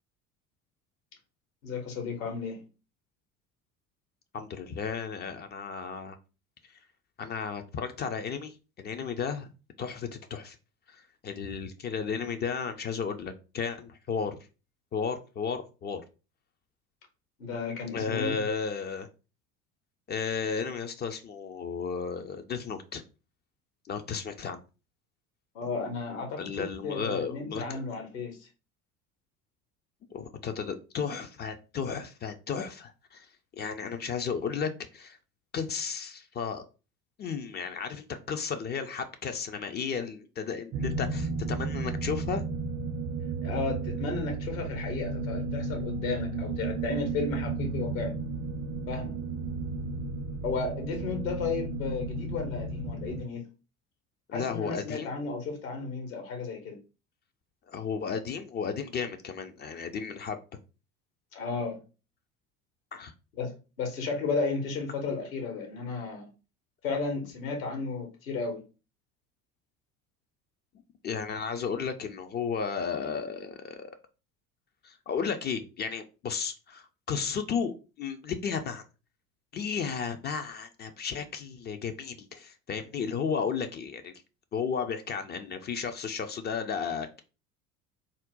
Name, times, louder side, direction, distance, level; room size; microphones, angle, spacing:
voice 1, 1.6-2.6 17.4-18.4 25.5-28.5 43.4-48.2 48.9-49.2 50.4-53.4 54.3-56.8 61.3-61.8 63.3-66.3 66.8-68.6, left 4 dB, 75° left, 1.3 m, -33 dB
voice 2, 4.3-6.2 7.2-9.5 9.8-10.6 10.9-14.4 14.9-16.0 17.9-19.1 20.1-23.0 23.9-24.6 26.4-27.8 30.1-33.3 33.5-35.2 35.5-36.7 37.2-42.4 54.3-55.1 57.7-60.4 62.9-63.1 71.0-73.9 74.8-78.8 79.5-84.1 84.5-87.2, left 6 dB, 25° left, 0.4 m, -34 dB
sound 1, 40.7-53.2, right 3 dB, 40° right, 0.5 m, -33 dB
3.7 x 2.1 x 3.7 m
figure-of-eight pair, 65°, 41 cm